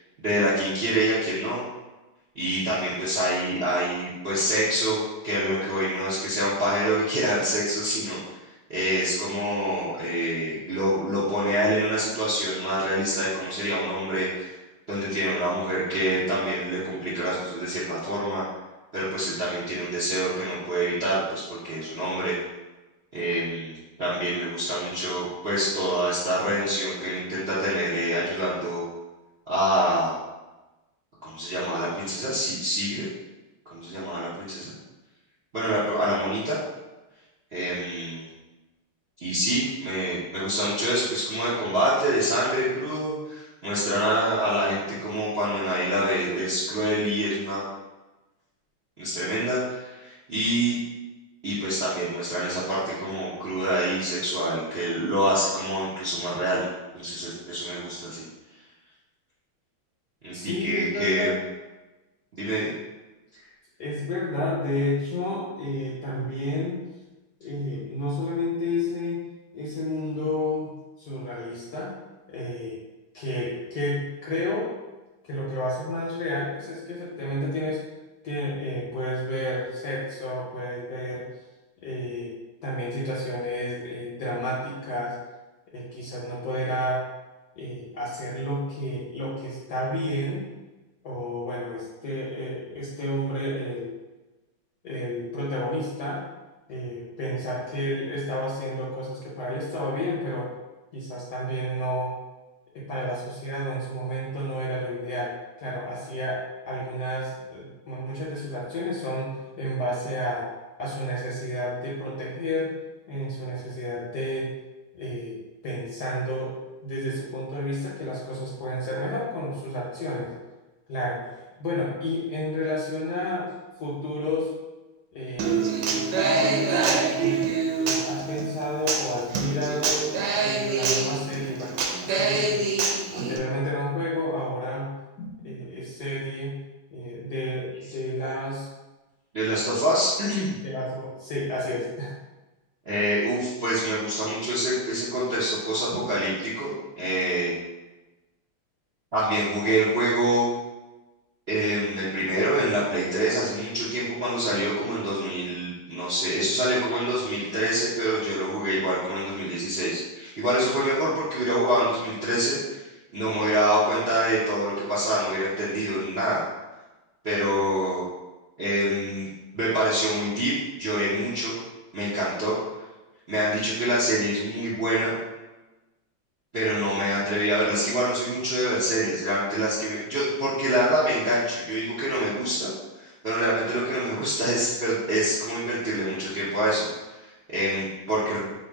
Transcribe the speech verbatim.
ver a quién quiere y a quién no. Y también pues hay, hay pues sexo, que lo que voy no es que sea un pajero que quiera dar sexo, sino eh, es como eh, lo, lo pone a él en una situación más realista de cómo sería un hombre donde tiene una mujer que también le complica las cosas de cierta forma, pero pues él también tiene un deseo que no puede evitar, pues porque es un hombre. Em, también me gusta mucho pues toda esta redención que él intenta tener eh, ayudando a, ¿cómo se llamaba la princesa? Si- Sigrid, ¿cómo se llamaba la princesa? Bueno, la- a la monita. em, y sí, me, me gusta mucho eso, que es como de combate, de sangre crudo. Muestran a, a la gente como cuando nadie la ve, es cruel y es una, es tremenda. Y, y pues también muestran esa parte como cruda y sexual, que lo hace como incluso más real. Entonces es- eso me gusta, sí. Mm, Y Sí, es que, que, verdad, dime, dime. es verdad. De hecho, eh, también eh, no solamente ese, ese mundo surrealista, eh, que, que creo que lo que va a ser más real, pues es que efectivamente tienes, tie- eh, puedes ver sexo, puedes ver eh, también situaciones eh, dramáticas, eh, quizás no podrá eh, hacer lo que, lo que está bien, o bueno, este, eh, este hombre, el protagonista, eh, pensar que él estaba haciendo cosas que para él estaba bien, pero quizás también no, eh, para la sociedad o en su momento no era lo ideal. Claro, hacía algunas, eh, mu- muchas de sus acciones son en base a, a su necesidad de proteger, en su necesidad de, eh, pensando desde su punto de vista que las cosas pueden ser mejor con sus acciones. Claro. Bueno, y en relación a futuros, eh, ¿has, has pensado o has mirado eh, la nueva serie? Bueno, eh, anteriormente era un juego, ahora eh, es serie eh, de, de las, De Last of Us. de las... Sí, así es. Eh, uf, pues me gusta mucho ese, ese contexto post-apocalíptico. Eh, también jugué el juego, em, el primero, en la Play tres hace mucho tiempo cuando salió, como en dos mil, no sé, eso salió como en dos mil trece, pero yo lo jugué igual como en dos mil dieciséis. Igual eso fue mejor porque hubiera jugado en dos mil trece, no me hubiera dado cuenta de todo lo que pasaba, no hubiera entendido nada. Pero em, me pareció muy deep, lloré mucho, me encantó. Me han dicho que la serie es muy buena, pero no me atreví a verlas. Igual no soy mucho de ver series, realmente las que me... Yo, porque la verdad me engancho, yo digo que no me gusta, pero realmente lo que no me gusta es, per- es como invertirle mucho tiempo a eso. Em, porque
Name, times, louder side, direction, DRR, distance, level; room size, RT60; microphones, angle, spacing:
voice 1, 0.2-1.6 2.3-8.2 8.7-14.5 14.9-18.4 18.9-22.4 23.1-28.8 29.5-30.1 31.2-33.1 33.7-34.7 35.5-36.6 37.5-38.3 39.2-47.6 49.0-50.8 51.4-56.7 56.9-58.2 60.2-61.4 62.3-62.7 139.3-140.5 142.9-147.5 149.1-150.5 151.5-162.9 163.1-166.4 167.2-168.0 168.6-169.3 169.5-171.5 171.9-172.5 173.3-175.1 176.5-182.7 183.0-186.9 187.2-188.4, right 1 dB, 50° right, -10 dB, 0.7 m, -26 dB
voice 2, 60.3-61.4 63.8-66.8 67.4-69.2 69.5-72.0 72.3-72.8 73.1-74.7 75.2-77.8 78.2-81.2 81.8-82.3 82.6-85.1 85.7-87.0 87.6-90.4 91.0-93.9 94.8-96.2 96.7-100.5 100.9-102.1 102.7-105.3 105.6-110.5 110.8-112.7 113.1-114.5 114.9-116.5 116.8-120.3 120.9-121.2 121.6-123.5 123.8-124.5 125.1-125.7 126.1-127.4 127.8-131.7 132.0-132.7 133.1-134.9 135.2-136.6 136.9-138.7 140.6-142.1 145.9-146.0, left 1 dB, 60° left, -5 dB, 1.1 m, -30 dB
Human voice / Acoustic guitar, 125.4-133.4, right 4 dB, 80° right, 1.5 m, -25 dB
3.4 x 2.6 x 4.5 m, 1.1 s
omnidirectional pair, 2.4 m